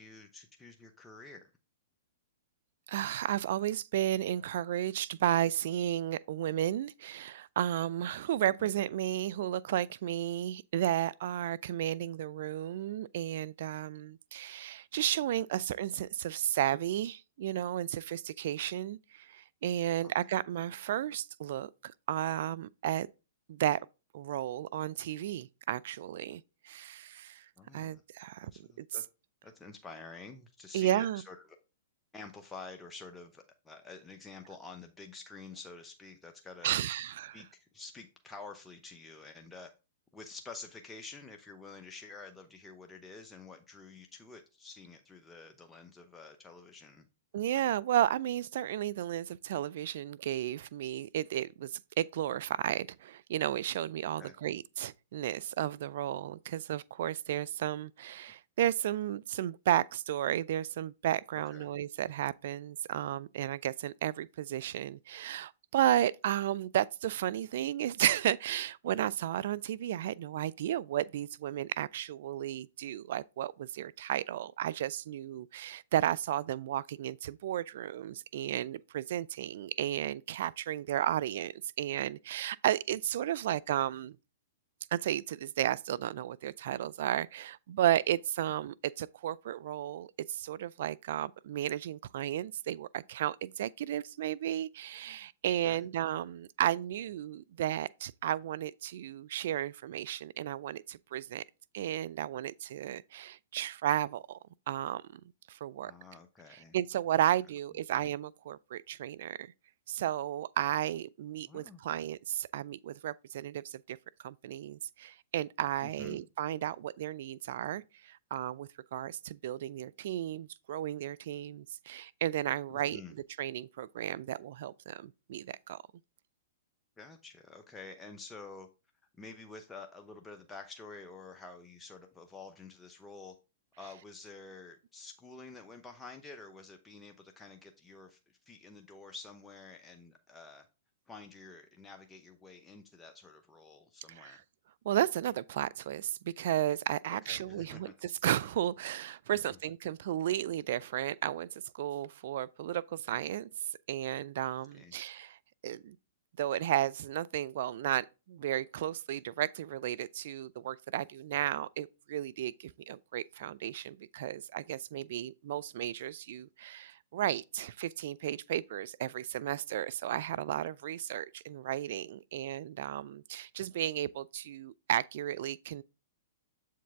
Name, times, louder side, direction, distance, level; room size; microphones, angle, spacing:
voice 1, 0.0-1.5 8.6-8.7 20.0-20.1 27.6-28.0 28.5-29.0 29.4-31.4 32.1-37.0 37.3-39.7 40.1-47.1 54.2-54.3 61.4-61.7 95.6-95.9 105.8-106.8 111.5-112.0 115.8-116.2 122.7-123.1 127.0-128.7 129.2-133.3 133.8-140.7 141.1-144.4 147.1-147.9 149.3-149.6 154.7-154.9, left 4 dB, 15° left, 0.7 m, -49 dB
voice 2, 2.9-23.1 23.5-23.8 24.1-27.5 27.7-28.5 28.8-28.9 30.7-31.2 36.6-37.4 47.3-84.2 84.9-101.4 101.7-104.4 104.7-105.2 105.5-105.9 106.5-109.5 109.9-114.0 114.2-123.0 123.4-125.8 144.2-144.4 144.8-155.4 155.6-156.0 156.4-175.8, right 12 dB, 60° right, 0.3 m, -33 dB
7.2 x 4.6 x 3.5 m
hypercardioid pair, 115°, 0 cm